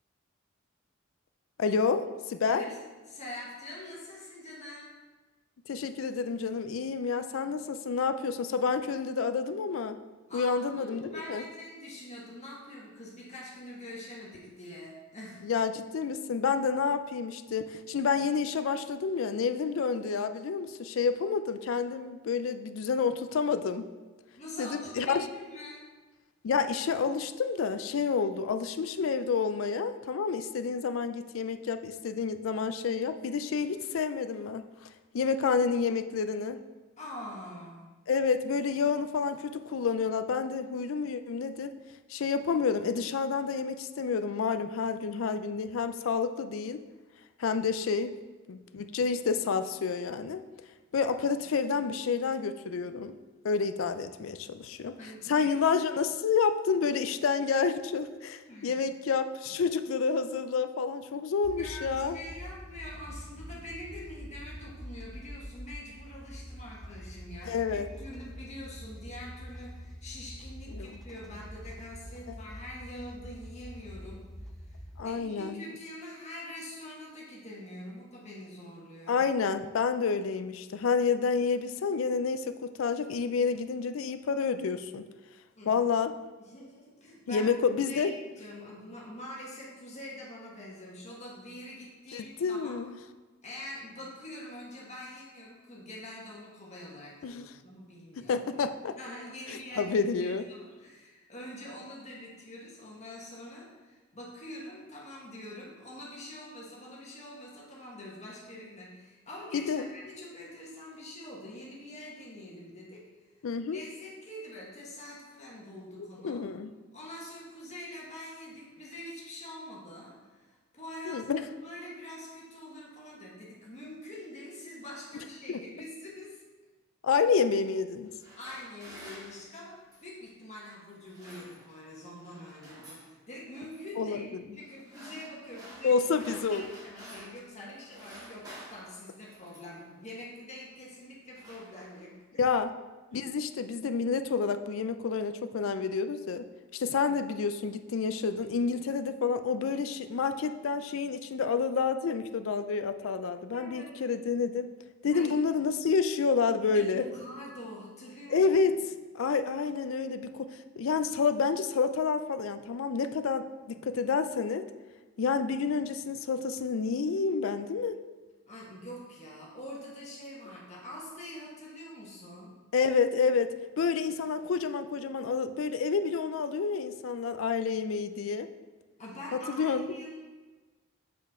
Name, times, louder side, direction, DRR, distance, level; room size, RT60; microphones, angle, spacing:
voice 1, 1.6-2.6 5.7-10.0 10.3-11.4 15.4-23.8 24.6-25.2 26.4-34.6 35.1-36.6 38.1-41.7 42.1-46.8 47.4-48.1 48.5-50.4 50.9-53.1 53.4-55.0 55.3-62.2 67.4-67.9 70.8-71.0 75.0-75.6 79.1-85.0 85.7-86.1 87.3-88.1 92.1-92.9 97.2-97.5 98.2-98.9 99.8-100.4 109.5-109.9 113.4-113.8 116.2-116.7 121.1-121.4 125.5-125.6 127.0-128.1 134.0-134.6 135.8-136.6 142.4-142.7 143.1-146.4 146.7-154.7 155.0-157.0 158.3-158.7 159.1-160.5 160.8-164.6 165.2-168.0 172.7-178.5 179.5-179.8, left 5 dB, 85° left, 10 dB, 0.4 m, -29 dB
voice 2, 2.5-2.8 3.1-5.0 10.3-15.5 24.4-25.9 37.0-37.9 55.0-55.5 58.5-58.8 61.6-74.3 74.7-79.2 85.5-85.8 86.4-92.8 93.4-98.4 99.0-113.1 113.7-116.4 116.9-121.3 121.6-126.4 128.4-142.2 143.1-143.3 153.5-154.0 155.1-155.4 156.6-158.5 158.7-158.8 168.5-172.6 179.0-180.2, left 1 dB, 35° left, -4 dB, 1.5 m, -45 dB
sound 1, 61.4-75.0, equal, ahead, 0.3 m, -45 dB
sound 2, 128.0-130.2 130.9-131.9 132.2-133.1 133.5-133.9 134.6-137.5 137.7-139.8 140.6-140.8 141.1-142.2, right 1 dB, 20° right, 1.7 m, -50 dB
7.0 x 5.5 x 3.6 m, 1.3 s
head